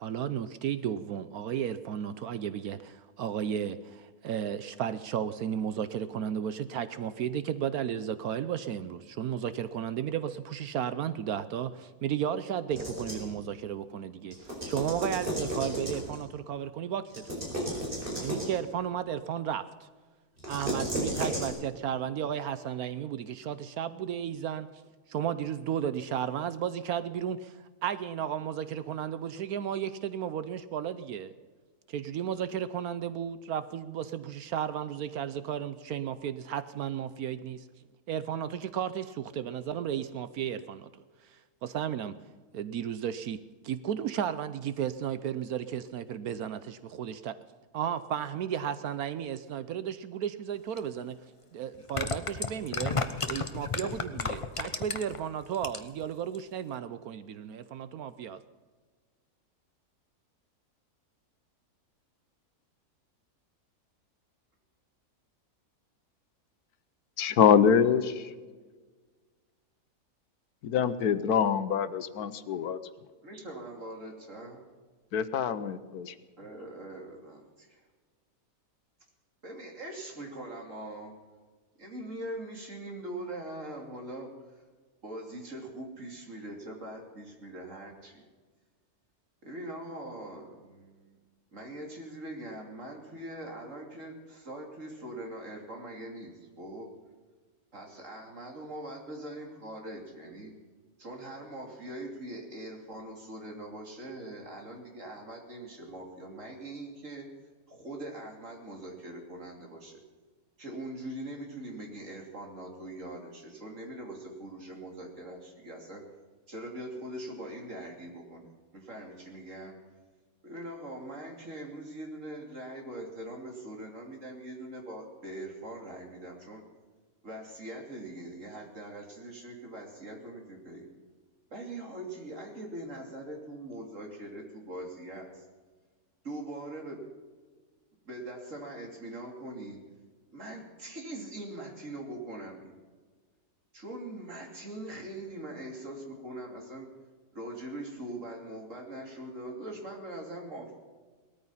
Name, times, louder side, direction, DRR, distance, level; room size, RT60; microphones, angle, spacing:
voice 1, 0.0-17.7 18.2-19.9 20.5-24.7 25.1-31.3 31.9-37.7 38.1-40.9 41.2-42.2 42.5-47.4 47.7-51.2 51.5-53.0 53.3-58.4, right 9 dB, 75° right, 13 dB, 1.2 m, -34 dB
sound 1, 12.7-13.3 14.3-16.2 17.1-18.6 20.4-21.5, equal, 35° right, 5.2 m, -34 dB
sound 2, 50.8-50.9 51.7-55.2 55.5-56.0 56.3-56.4, left 4 dB, 25° left, 0.8 m, -32 dB
voice 2, 67.2-68.3 70.6-72.8 75.1-76.1, left 7 dB, 80° left, 13 dB, 1.4 m, -25 dB
voice 3, 73.2-74.6 76.4-77.8 79.4-81.1 81.8-84.6 85.0-88.3 89.4-91.2 91.5-96.9 97.7-100.5 101.0-107.3 107.7-110.0 110.6-116.0 116.5-119.7 120.4-126.6 127.2-130.9 131.5-135.4 136.2-137.1 138.0-139.8 140.3-142.7 143.7-146.9 147.3-150.8, right 1 dB, 55° right, 1 dB, 3.2 m, -42 dB
19.0 x 13.5 x 5.6 m, 1.4 s
omnidirectional pair, 1.6 m